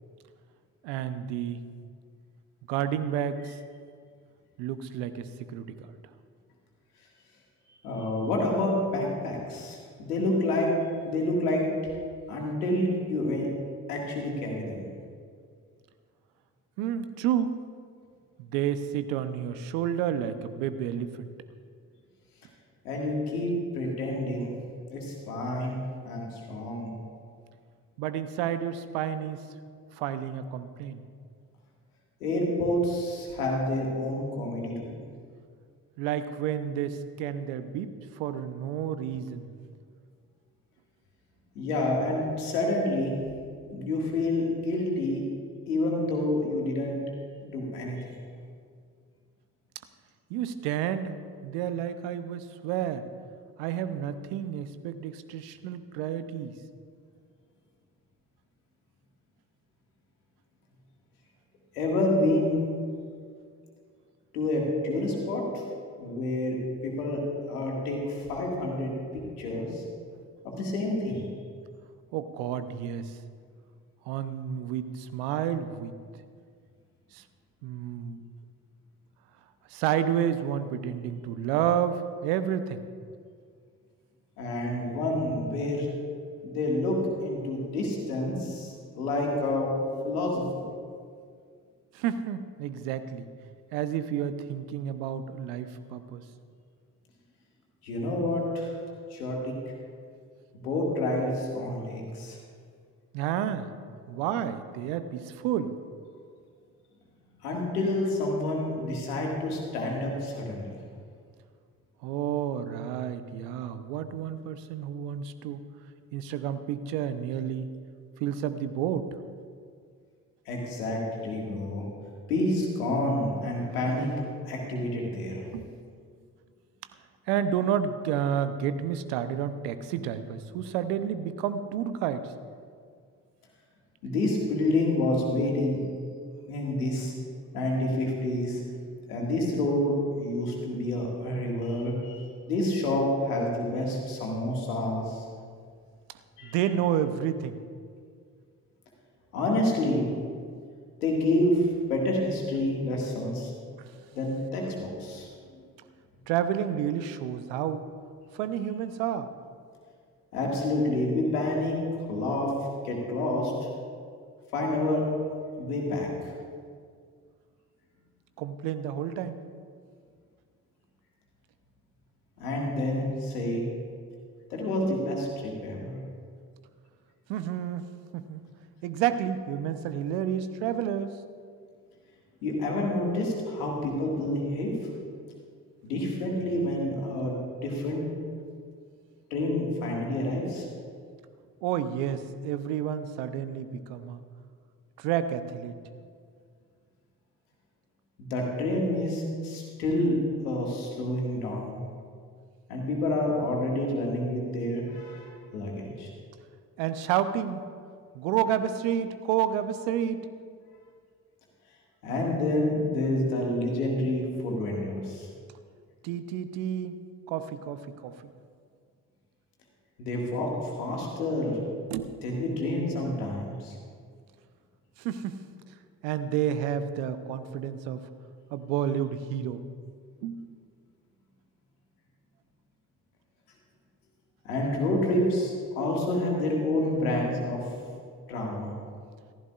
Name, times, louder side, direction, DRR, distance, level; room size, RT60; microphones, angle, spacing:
voice 1, 0.8-1.6 2.7-3.6 4.6-5.9 16.8-17.6 18.4-21.3 28.0-29.4 29.9-31.1 36.0-39.5 50.3-53.0 53.6-56.5 72.1-73.2 74.1-76.0 77.1-77.2 77.6-78.2 79.7-82.8 91.9-93.2 93.7-96.2 103.1-103.7 104.1-105.8 112.0-115.6 116.1-117.7 118.2-119.1 125.5-125.7 127.3-132.3 146.4-147.6 153.8-153.9 156.3-157.8 158.3-159.3 168.4-169.4 177.3-177.8 178.1-178.4 178.8-181.2 191.6-194.2 195.0-195.7 206.8-207.6 208.1-210.2 216.0-217.0 217.3-218.3 221.9-222.2 225.0-225.4 226.0-228.1 228.5-229.6 230.2-230.4, right 9 dB, 75° right, 11 dB, 0.8 m, -30 dB
voice 2, 7.8-10.7 11.0-11.7 12.3-13.5 13.9-14.9 22.8-24.5 24.9-25.8 26.1-26.9 32.2-34.9 41.6-43.2 43.7-45.2 45.7-47.0 47.4-48.2 61.7-62.6 64.3-65.6 66.0-66.6 66.8-67.2 67.5-68.9 69.4-69.8 70.4-71.3 84.4-85.9 86.4-89.7 90.0-90.6 97.8-98.7 99.1-99.5 100.5-102.4 107.4-110.8 120.5-121.9 122.3-125.4 134.0-135.8 136.5-137.1 137.5-138.6 139.1-145.2 146.4-146.5 149.3-150.0 151.0-153.5 154.1-155.3 155.5-155.6 160.3-161.8 162.1-162.5 162.8-163.7 164.5-165.0 165.6-166.3 172.4-173.6 174.5-176.0 182.4-184.7 185.8-188.1 189.3-190.7 198.2-200.2 200.4-201.8 202.7-206.1 212.0-215.3 220.0-221.6 222.2-223.7 234.4-237.6 238.3-238.7, left 1 dB, 85° left, -1 dB, 2.1 m, -28 dB
22.5 x 15.0 x 2.5 m, 2.1 s
hypercardioid pair, 40°, 44 cm